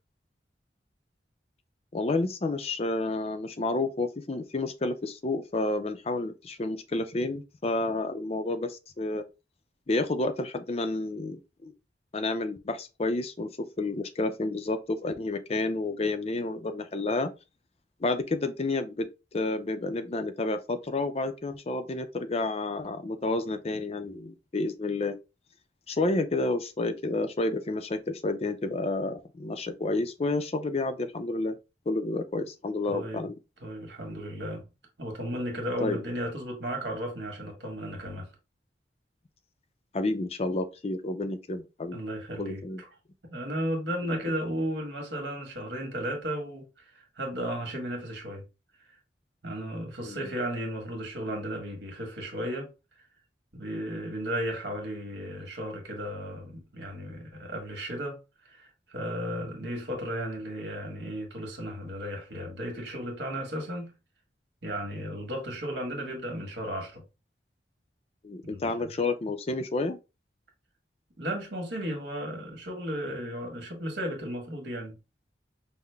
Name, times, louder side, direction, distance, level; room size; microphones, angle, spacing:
voice 1, 1.9-9.2 9.9-11.7 12.1-13.5 13.8-17.3 18.0-25.2 25.9-31.5 31.9-33.4 35.8-36.0 39.9-42.0 42.4-42.8 50.0-50.2 68.2-70.0, left 2 dB, 35° left, 0.5 m, -30 dB
voice 2, 32.9-33.3 33.6-34.7 35.0-38.3 41.9-42.6 43.3-48.4 49.4-52.7 53.0-53.1 53.5-63.9 64.6-67.0 68.4-68.9 71.2-75.0, equal, 80° right, 1.5 m, -34 dB
5.6 x 2.1 x 3.4 m
head